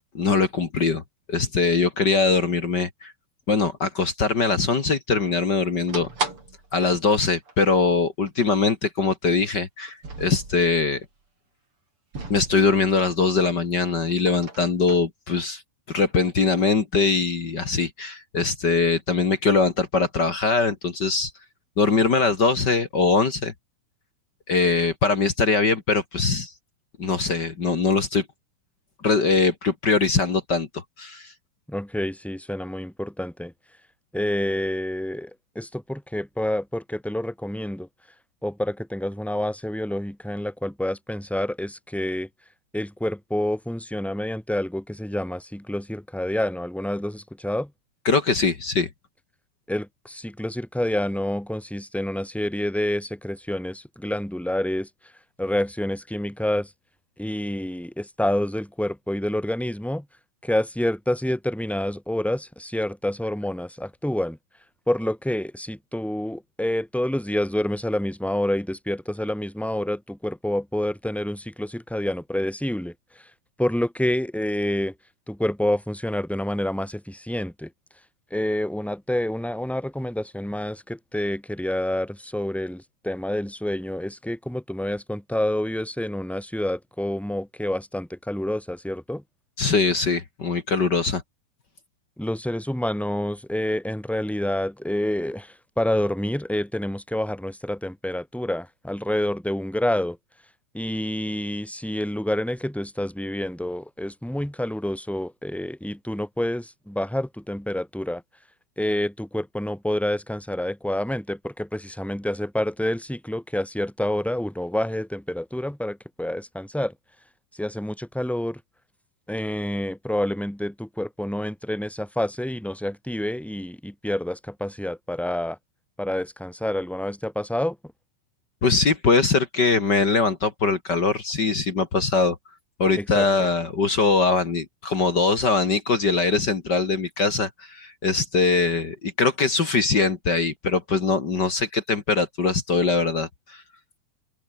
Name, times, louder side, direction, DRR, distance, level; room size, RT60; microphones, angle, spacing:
voice 1, 0.1-1.0 1.3-3.1 3.5-6.1 6.7-11.0 12.3-15.6 15.9-21.3 21.8-23.5 24.5-26.5 27.0-28.2 29.0-31.3 48.0-48.9 89.6-91.2 128.6-132.3 132.8-143.6, left 4 dB, 40° left, 1.6 m, -22 dB
sound 1, 5.9-6.7 7.2-7.3 7.5-7.6 8.4-8.5 9.9-11.0 12.1-13.6 13.9-15.0, right 3 dB, 35° right, 6.5 m, -35 dB
voice 2, 31.7-33.5 34.1-35.3 35.5-37.9 38.4-42.3 42.7-47.7 49.7-54.9 55.4-56.7 57.2-60.0 60.4-64.4 64.9-73.3 73.6-74.9 75.3-77.7 78.3-89.2 92.2-100.2 100.7-108.2 108.8-116.9 117.5-118.6 119.3-125.6 126.0-127.8 133.0-133.5, left 1 dB, ahead, 3.0 m, -28 dB
open air
omnidirectional pair, 4.6 m